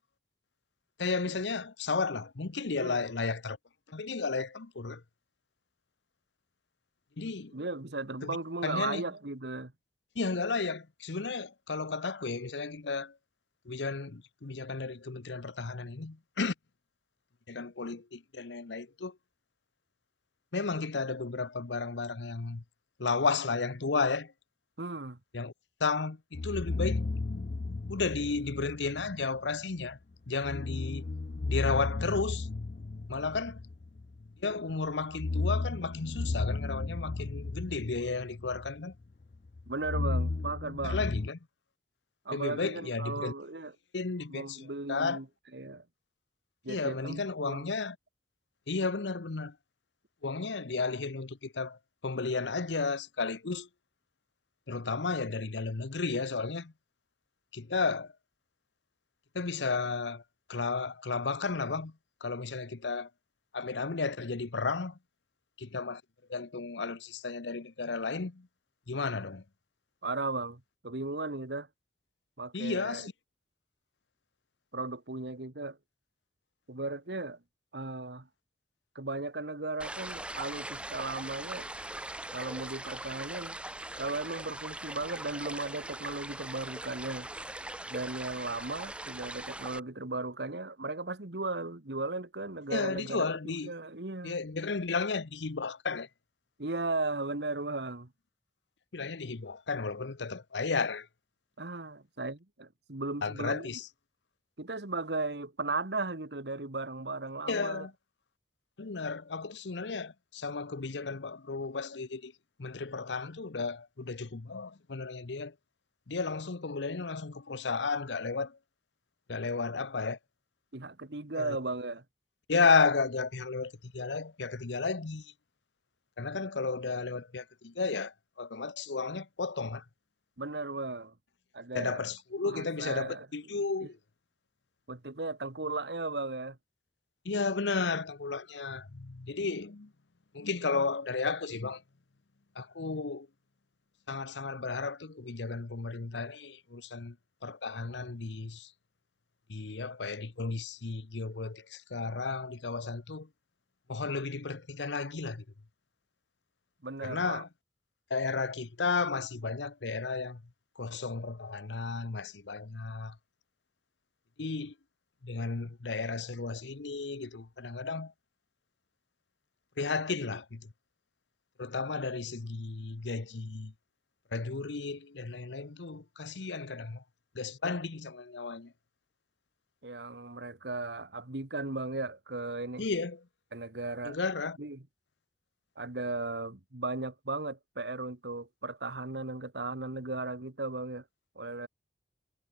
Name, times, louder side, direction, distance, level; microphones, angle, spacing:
voice 1, 1.0-3.6 3.9-5.0 7.2-7.5 8.2-8.4 8.6-9.0 10.2-13.2 13.7-16.5 17.5-19.2 20.5-22.6 23.0-24.3 25.3-25.5 25.8-27.1 27.9-30.0 30.3-31.1 31.5-32.5 33.1-33.6 34.4-38.9 40.8-41.4 42.3-43.3 43.9-45.2 46.7-48.0 48.7-49.6 50.2-53.7 54.7-56.7 57.5-58.1 59.3-60.2 60.5-61.9 62.2-63.1 63.5-65.0 65.6-66.0 66.3-68.5 68.9-69.4 72.5-73.1 92.7-93.7 94.2-96.1 98.9-101.1 103.2-103.9 107.5-107.9 108.8-112.3 112.6-115.5 116.1-118.6 119.3-120.2 121.3-121.6 122.5-125.3 126.2-129.8 131.7-134.0 137.2-139.9 140.3-141.8 142.6-143.3 144.1-147.2 147.4-148.7 149.5-153.3 153.9-155.4 157.0-157.5 158.1-160.4 160.8-163.2 164.4-164.7 165.2-168.1 169.8-170.7 171.6-173.7 174.3-177.0 177.3-178.7 182.8-183.2 184.0-184.6, left 4 dB, 90° left, 0.9 m, -33 dB
voice 2, 7.5-9.7 24.8-25.2 39.7-41.0 42.3-43.7 44.3-45.3 45.5-45.8 46.6-47.7 70.0-71.7 72.4-73.1 74.7-75.8 76.7-77.4 77.7-78.3 79.0-81.7 82.3-83.6 84.0-87.3 87.9-94.4 96.6-98.1 101.6-103.7 104.6-107.9 120.7-122.0 130.4-131.1 131.5-132.0 132.4-133.9 134.9-136.6 156.8-157.4 179.8-182.9 183.5-184.2 184.6-184.8 185.8-191.0 191.4-191.7, right 3 dB, 70° right, 1.9 m, -36 dB
Deep Bass Horror Loop (Reverb Version), 26.3-29.2 30.4-34.3 35.0-39.0 39.3-41.3, left 3 dB, 45° left, 0.5 m, -34 dB
sound 1, 79.8-89.8, right 1 dB, 5° right, 2.2 m, -41 dB
head